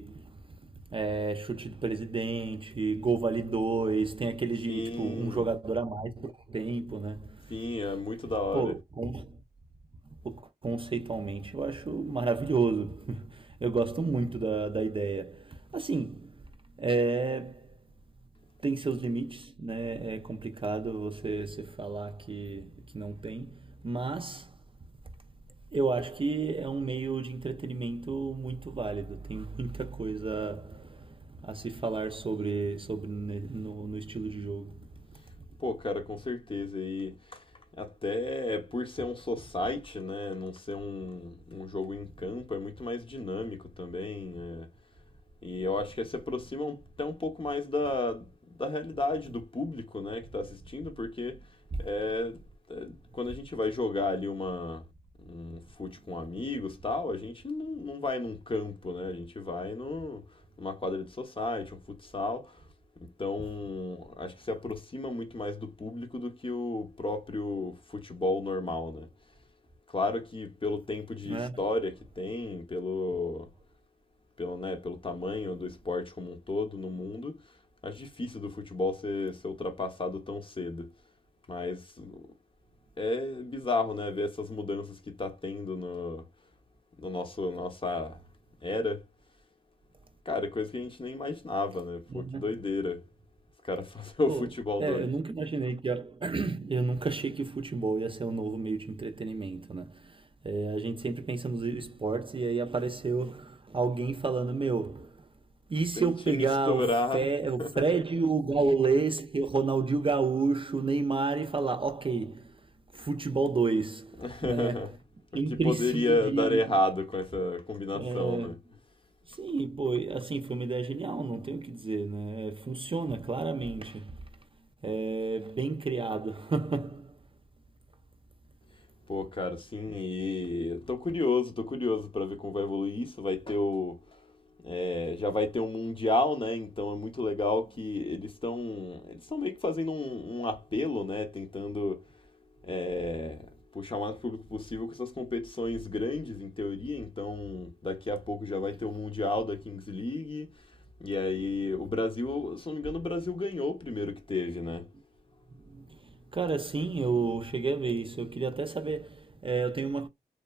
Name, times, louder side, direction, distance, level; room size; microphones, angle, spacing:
voice 1, 0.0-8.0 8.5-9.4 10.2-16.5 16.8-17.8 18.6-24.6 25.7-35.1 51.7-51.9 71.3-71.6 92.1-92.5 94.3-94.5 94.8-105.3 105.7-115.0 115.3-116.6 117.9-118.5 119.3-124.3 124.8-127.2 155.7-160.1, right 4 dB, 30° right, 0.3 m, -31 dB
voice 2, 4.7-5.4 7.5-8.7 35.6-37.4 37.8-44.7 45.4-48.3 48.6-51.4 51.8-52.4 52.7-54.9 55.2-62.6 63.2-69.1 69.9-73.5 74.4-77.4 77.8-80.9 81.5-82.2 83.0-86.3 87.0-88.2 88.6-89.1 90.3-93.0 93.6-95.1 106.0-107.3 107.6-107.7 114.2-114.9 115.5-118.5 129.1-134.3 134.6-142.0 142.6-150.5 151.0-154.9, left 2 dB, 30° left, 0.7 m, -33 dB
3.1 x 2.1 x 2.2 m
cardioid pair, 50°, 17 cm